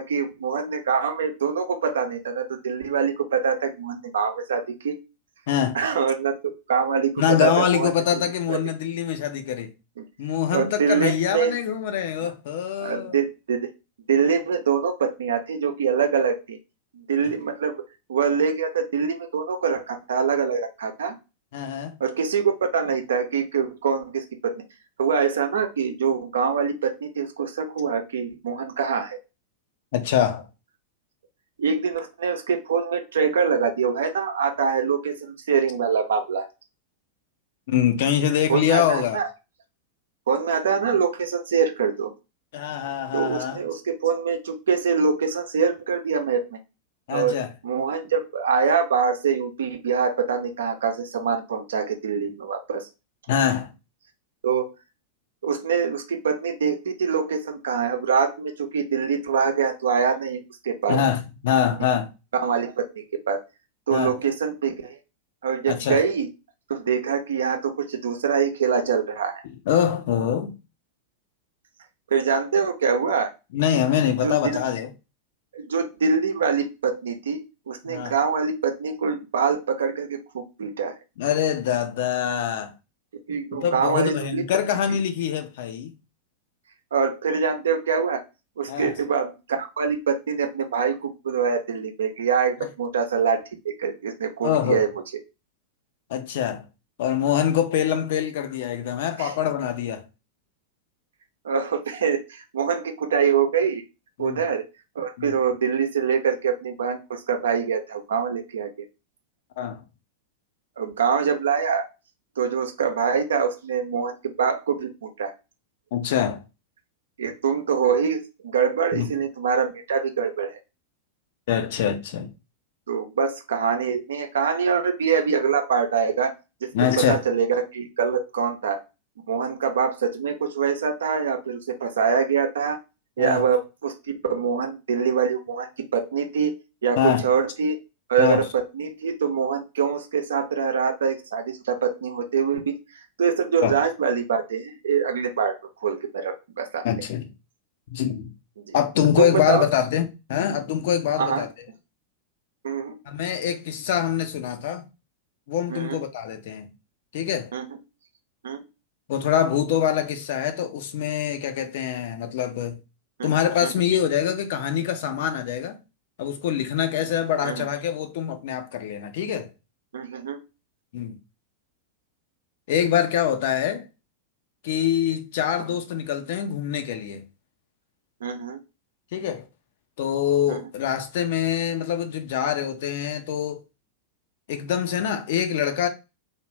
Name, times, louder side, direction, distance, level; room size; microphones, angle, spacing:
voice 1, 0.0-5.0 5.7-6.3 6.7-8.2 8.5-8.6 10.0-10.1 10.5-11.5 12.2-12.3 12.8-13.7 14.1-16.6 16.9-17.8 18.1-21.2 22.0-24.6 25.0-29.2 31.6-36.5 38.5-39.3 40.3-42.1 43.1-46.6 47.1-52.9 54.4-54.7 55.4-61.0 62.3-63.4 63.9-65.0 65.4-66.3 66.7-69.4 72.1-73.3 74.2-74.3 75.5-81.0 83.3-84.4 86.9-88.2 88.6-93.4 93.8-94.9 99.2-99.4 101.4-103.8 104.2-104.6 105.0-108.7 110.8-111.8 112.4-115.3 117.2-120.6 122.9-126.3 126.6-128.8 129.3-132.8 133.2-133.9 134.3-136.5 136.8-137.8 138.1-142.8 143.2-146.8 148.7-148.8 149.2-149.7 151.2-151.4 152.6-153.0 155.7-156.0 157.5-157.8 158.4-158.6 163.2-163.3 163.6-163.7 167.4-167.7 169.9-170.4 178.2-178.6 180.5-180.6, right 6 dB, 65° right, 0.5 m, -24 dB
voice 2, 5.5-5.8 7.2-9.7 10.2-13.2 21.5-22.0 29.9-30.5 37.7-39.2 42.5-43.6 47.1-47.5 53.3-53.7 60.9-62.1 63.9-64.1 65.7-66.0 69.7-70.5 73.5-74.9 77.8-78.1 81.2-82.7 83.5-85.9 88.7-88.9 94.4-94.8 96.1-96.6 97.0-100.0 104.2-104.4 105.2-105.3 109.6-109.8 115.9-116.4 118.9-119.1 121.5-122.3 126.7-127.2 133.2-133.4 137.0-137.2 138.2-138.4 143.6-143.8 146.8-147.3 147.9-148.3 148.7-151.5 153.1-154.9 155.5-156.7 157.1-157.5 159.1-162.8 163.2-165.8 166.2-169.5 170.9-171.2 172.7-173.8 174.6-177.2 179.1-179.4 180.0-183.6 184.5-185.9, left 9 dB, 55° left, 0.4 m, -24 dB
2.6 x 2.0 x 3.1 m
figure-of-eight pair, 90°, 0 cm